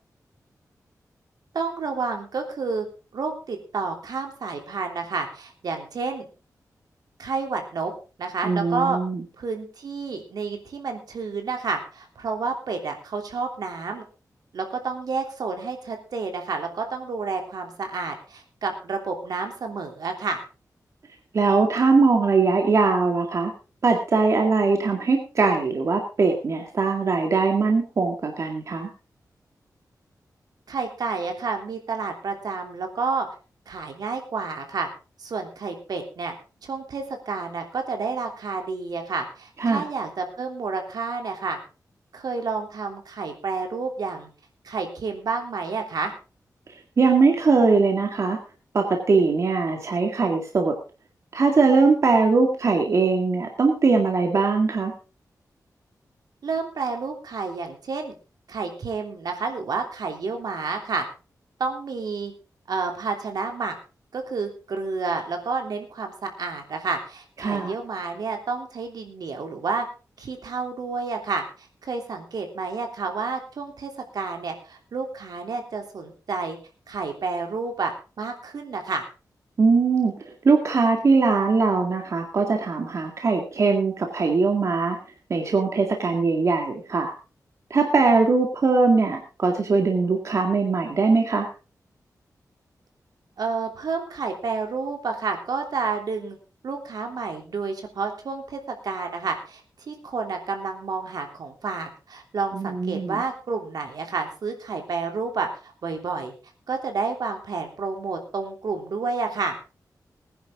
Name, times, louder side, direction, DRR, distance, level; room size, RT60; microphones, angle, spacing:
voice 1, 1.5-2.9 3.1-6.2 7.2-7.9 8.2-9.0 9.4-14.0 14.5-20.4 30.7-33.3 33.7-34.9 35.2-36.3 36.6-41.6 42.1-44.3 44.6-46.1 56.4-58.1 58.5-61.0 61.6-62.3 62.7-63.7 64.1-69.8 70.2-76.6 76.9-77.9 78.2-79.1 93.4-96.4 96.6-99.6 99.9-106.3 106.7-109.6, right 4 dB, 80° right, 4 dB, 3.1 m, -30 dB
voice 2, 8.4-9.2 21.3-23.5 23.8-28.9 39.6-39.8 47.0-48.4 48.7-50.7 51.3-54.9 67.4-67.7 79.6-85.0 85.3-87.1 87.7-91.5 102.5-103.2, right 4 dB, 50° right, 3 dB, 2.0 m, -21 dB
20.0 x 10.5 x 3.7 m, 0.33 s
wide cardioid pair, 175°, 7 cm